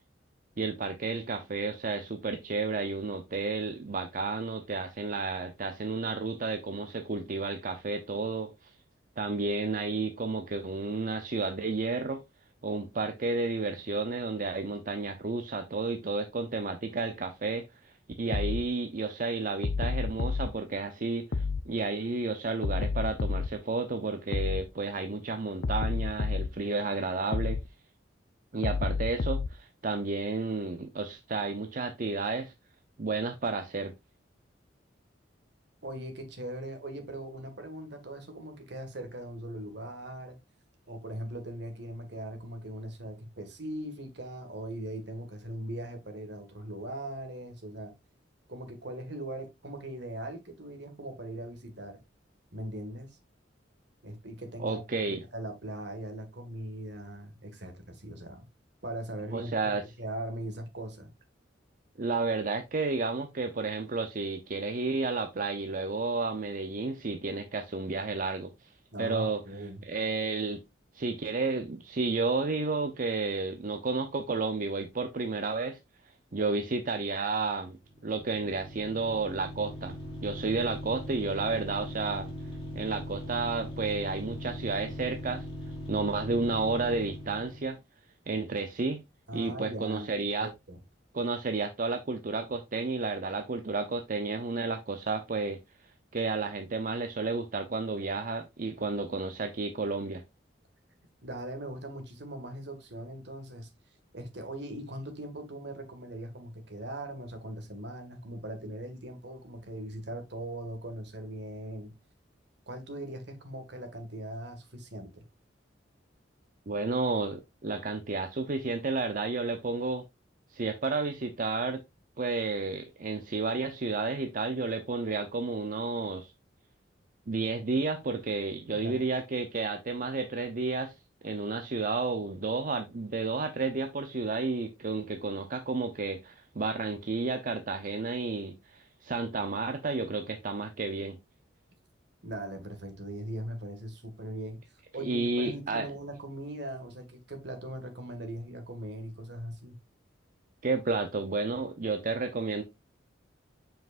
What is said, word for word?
Y el Parque del Café, o sea, es súper chévere, hay un hotel bacano, te hacen la, te hacen una ruta de cómo se cultiva el café, todo. También hay como que una ciudad de hierro o un parque de diversiones donde hay montañas rusas, todo y todo es con temática del café. Y ahí, y, o sea, y la vista es hermosa porque es así. Y hay, o sea, lugares para tomarse fotos porque pues hay muchas montañas, el frío es agradable. Y aparte de eso, también, o sea, hay muchas actividades buenas para hacer. Oye, qué chévere. Oye, pero una pregunta, todo eso como que queda cerca de un solo lugar, o por ejemplo tendría que irme a quedar como que en una ciudad específica, o y de ahí tengo que hacer un viaje para ir a otros lugares, o sea, como que cuál es el lugar como que ideal que tú dirías como para ir a visitar, ¿me entiendes? Este, y que tenga Ok, cerca la playa, la comida, etcétera, sí, o sea, para saber o bien sea, dónde quedarme y esas cosas. la verdad es que digamos que, por ejemplo, si quieres ir a la playa y luego a Medellín, sí tienes que hacer un viaje largo. Ah, ok. Pero el, si quieres, si yo digo que no conozco Colombia y voy por primera vez, yo visitaría lo que vendría siendo la costa. Yo soy de la costa y yo la verdad, o sea, en la costa pues hay muchas ciudades cercas, no más de una hora de distancia entre sí y Ah, pues ya, conocería perfecto. conocerías toda la cultura costeña y la verdad la cultura costeña es una de las cosas pues que a la gente más le suele gustar cuando viaja y cuando conoce aquí Colombia. Dale, me gusta muchísimo más esa opción. Entonces, este, oye, ¿y cuánto tiempo tú me recomendarías como que quedarme? O sea, ¿cuántas semanas? Como para tener el tiempo como que de visitar todo, conocer bien. ¿Cuál tú dirías que es como que la cantidad suficiente? Bueno, la cantidad suficiente, la verdad yo le pongo, si es para visitar pues en sí varias ciudades y tal, yo le pondría como unos diez días porque yo Ya. diría que quedarte más de tres días en una ciudad o dos a- de dos a tres días por ciudad y que aunque conozcas como que Barranquilla, Cartagena y Santa Marta, yo creo que está más que bien. Dale, perfecto. Diez días me parece súper bien. Oye, ¿y por Y ahí tienen ah, una comida? O sea, ¿qué, qué plato me recomendarías ir a comer y cosas así? ¿qué plato? Bueno, yo te recomiendo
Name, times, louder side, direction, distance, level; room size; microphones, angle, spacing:
voice 1, 0.6-8.7 9.2-12.2 12.6-27.6 28.5-32.5 33.0-33.9 54.6-55.2 59.3-59.8 62.0-68.7 69.0-69.4 69.9-70.6 70.9-75.8 76.3-77.8 78.0-80.0 80.2-82.3 82.7-85.5 85.9-87.8 88.3-89.0 89.3-90.5 91.1-95.6 96.1-100.2 116.7-120.0 120.5-121.8 122.2-126.3 127.3-130.9 131.2-141.2 145.0-145.9 150.6-152.6, right 3 dB, 45° right, 0.7 m, -31 dB
sound 1, 18.3-18.7 19.6-20.5 21.3-21.7 22.6-23.5 24.3-24.7 25.6-26.5 27.3-27.7 28.6-29.5, left 4 dB, 65° left, 0.6 m, -29 dB
voice 2, 35.8-40.4 40.9-47.9 48.5-52.0 52.5-53.2 54.0-54.8 55.3-58.5 58.8-61.1 68.9-69.8 89.3-90.1 90.4-90.8 101.2-103.7 104.1-111.9 112.7-115.2 128.6-129.0 142.2-144.6 144.9-149.7, right 1 dB, 65° right, 1.9 m, -40 dB
sound 2, 77.9-87.7, left 1 dB, 30° left, 3.6 m, -40 dB
7.5 x 5.8 x 2.5 m
head